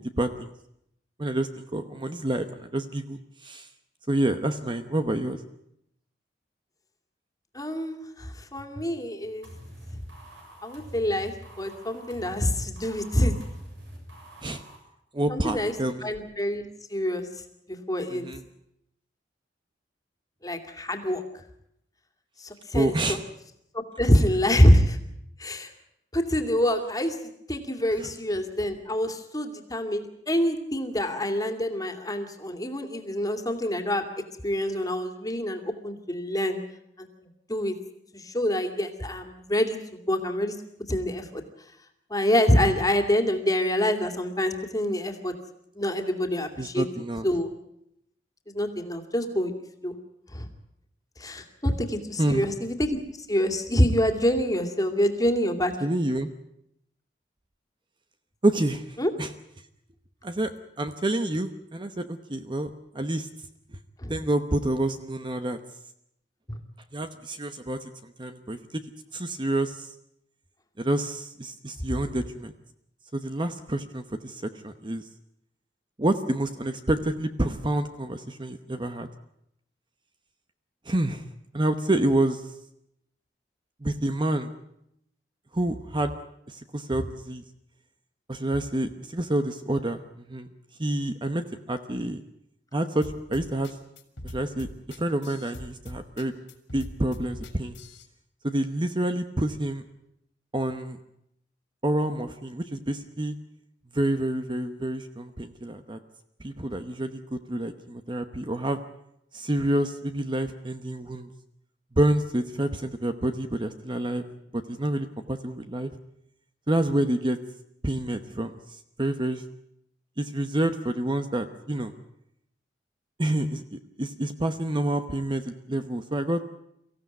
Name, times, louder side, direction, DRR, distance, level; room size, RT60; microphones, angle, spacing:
voice 1, 0.2-0.5 1.2-3.7 4.1-5.4 14.4-14.6 15.1-16.1 18.1-18.4 22.7-23.2 28.0-28.1 46.6-47.3 52.2-52.5 55.8-56.3 58.4-59.3 60.2-62.7 62.9-63.3 64.1-65.6 66.9-68.8 69.1-69.9 70.8-72.5 73.1-75.0 76.0-79.1 80.9-81.2 81.5-82.4 83.8-84.5 85.5-86.1 86.5-87.4 88.3-90.0 90.3-90.5 90.8-92.2 92.7-93.7 94.2-94.7 95.0-96.3 96.7-97.8 98.4-99.8 100.5-101.0 101.8-103.3 103.9-106.0 106.4-108.8 109.3-111.3 112.0-114.2 114.5-115.9 116.7-117.4 117.8-118.5 119.0-119.4 120.2-121.9 123.2-126.4, right 1 dB, 25° right, 8 dB, 1.0 m, -28 dB
voice 2, 7.5-9.5 10.6-13.4 15.3-15.7 16.0-16.7 16.9-17.3 17.7-18.2 20.4-21.2 22.4-23.2 23.7-25.0 25.4-25.7 26.1-27.2 27.5-34.0 34.4-36.6 37.0-37.1 37.5-37.7 38.1-39.8 40.1-40.6 40.9-41.4 42.1-45.3 45.7-46.9 47.2-47.5 48.5-49.5 49.8-49.9 50.3-50.5 51.2-53.0 53.3-55.7 59.0-59.1 64.0-64.2 66.5-66.6, equal, 20° left, 5 dB, 2.4 m, -26 dB
sound 1, 9.4-14.8, equal, 80° right, 7.4 m, -45 dB
sound 2, 93.0-98.1, left 1 dB, 85° left, 3.5 m, -41 dB
24.0 x 15.5 x 9.4 m, 0.78 s
head